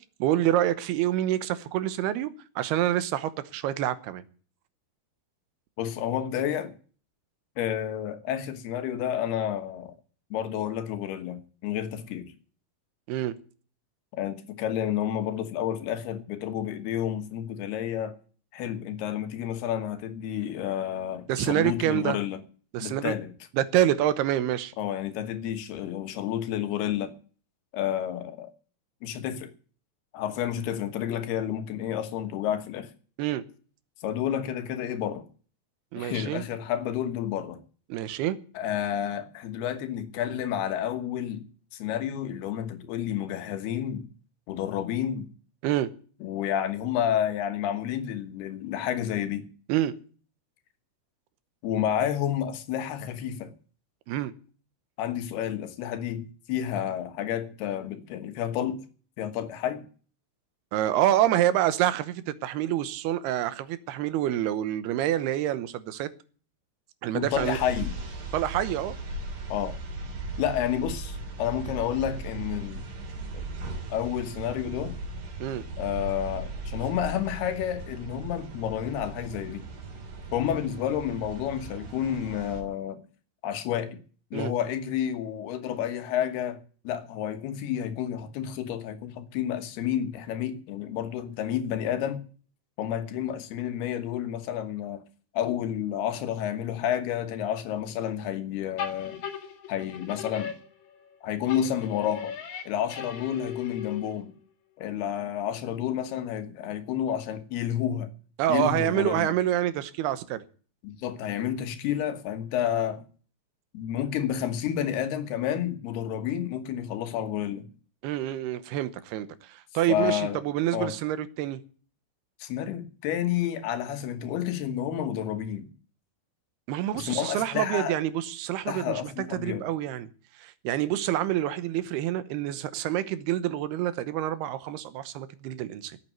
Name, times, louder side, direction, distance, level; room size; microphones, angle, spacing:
voice 1, 0.2-2.3 2.6-4.2 13.1-13.3 21.3-22.2 22.7-23.1 23.5-24.7 33.2-33.4 35.9-36.4 37.9-38.4 45.6-45.9 49.7-49.9 54.1-54.3 60.7-66.1 67.0-67.6 68.3-69.0 75.4-75.6 84.3-84.5 108.4-110.4 118.0-121.6 126.7-130.1 130.4-136.0, right 12 dB, 85° right, 3.0 m, -27 dB
voice 2, 5.8-6.7 7.6-9.9 10.3-12.3 14.1-18.1 18.5-22.4 22.8-23.3 24.8-27.1 27.7-28.5 29.0-29.5 30.1-32.9 34.0-35.2 36.0-37.6 38.5-41.4 41.7-44.1 44.5-45.3 46.2-49.5 51.6-53.5 55.0-58.8 59.2-59.9 67.1-67.9 69.5-69.8 70.4-72.8 73.3-73.4 73.9-75.0 75.8-79.7 80.3-83.0 83.4-84.0 84.3-92.3 92.8-95.0 95.3-99.2 99.7-100.5 101.2-102.3 102.7-104.3 104.8-108.1 108.5-109.3 110.8-113.1 113.7-117.7 119.9-120.4 120.7-120.9 122.4-125.7 126.9-127.9 128.7-129.7, left 10 dB, 85° left, 3.3 m, -30 dB
sound 1, 67.3-82.6, right 2 dB, 60° right, 4.3 m, -38 dB
sound 2, 98.8-101.1 101.5-104.3, left 8 dB, 55° left, 2.7 m, -38 dB
12.5 x 8.6 x 9.2 m
omnidirectional pair, 4.4 m